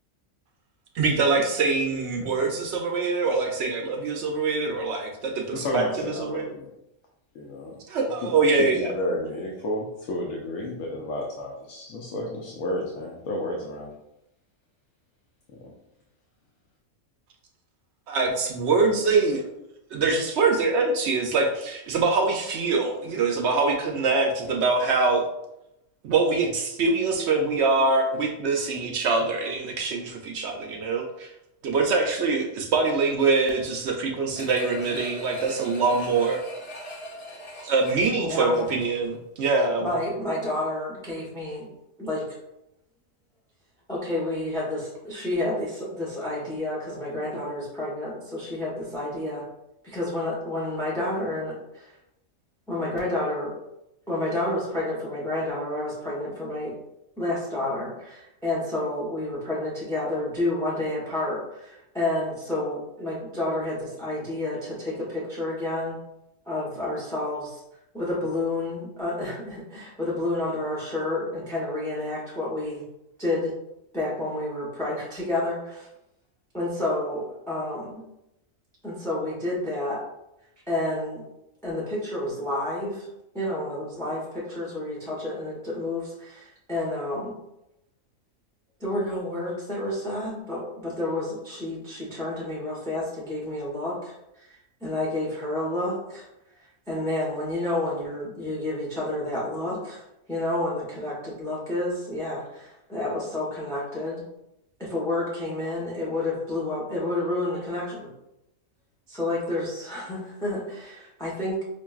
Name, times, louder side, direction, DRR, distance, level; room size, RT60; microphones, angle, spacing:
voice 1, 0.9-5.8 6.2-6.5 7.9-8.9 18.1-19.5 19.9-25.2 26.0-31.3 31.6-36.4 37.6-39.9, right 4 dB, 65° right, 3 dB, 0.7 m, -24 dB
voice 2, 5.5-6.7 7.3-7.8 8.2-13.9 15.5-15.7, left 1 dB, 75° left, -2 dB, 1.0 m, -32 dB
sound 1, 34.4-39.1 39.5-39.6, left 1 dB, 60° left, 0.4 m, -41 dB
voice 3, 38.2-38.7 39.8-41.7 42.0-42.3 43.9-49.4 49.8-51.9 52.7-53.6 54.1-56.7 57.2-66.0 66.5-67.6 67.9-72.8 73.2-73.5 73.9-75.9 76.5-78.0 78.8-80.0 80.7-81.2 81.6-83.1 83.3-87.3 88.8-94.5 94.8-96.2 96.9-100.0 100.3-104.2 104.8-108.1 109.1-111.6, left 1 dB, 5° left, -5 dB, 0.6 m, -30 dB
5.3 x 2.5 x 2.3 m, 0.86 s
omnidirectional pair, 1.4 m